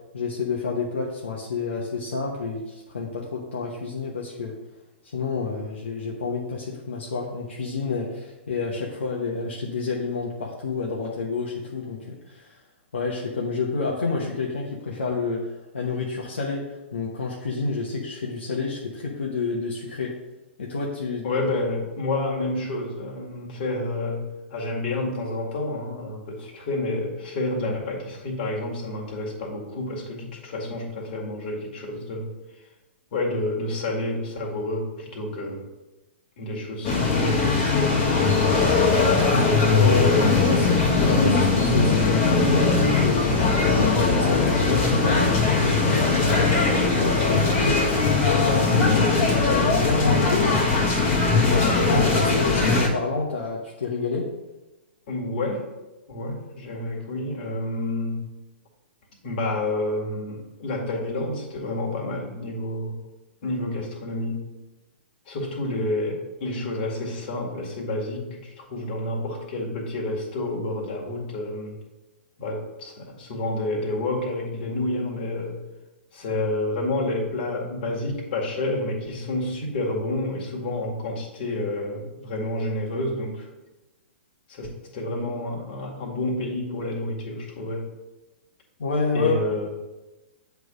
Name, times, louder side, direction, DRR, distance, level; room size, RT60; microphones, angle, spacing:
voice 1, 0.1-4.6 5.1-12.5 12.9-20.1 20.6-21.2 39.6-43.3 43.7-45.3 45.7-46.2 46.8-54.3 88.8-89.4, left 4 dB, 75° left, -3 dB, 1.0 m, -29 dB
voice 2, 21.2-24.2 24.5-32.3 33.1-35.6 36.4-38.2 55.1-55.6 56.1-58.2 59.2-62.9 63.4-64.4 65.3-71.8 72.4-75.6 76.1-83.5 84.5-84.7 84.9-87.8 89.1-89.7, left 2 dB, 50° left, -2 dB, 2.0 m, -29 dB
sound 1, 36.8-52.9, left 3 dB, 35° left, 1.5 m, -20 dB
7.8 x 3.5 x 5.0 m, 1.1 s
hypercardioid pair, 120°, 6 cm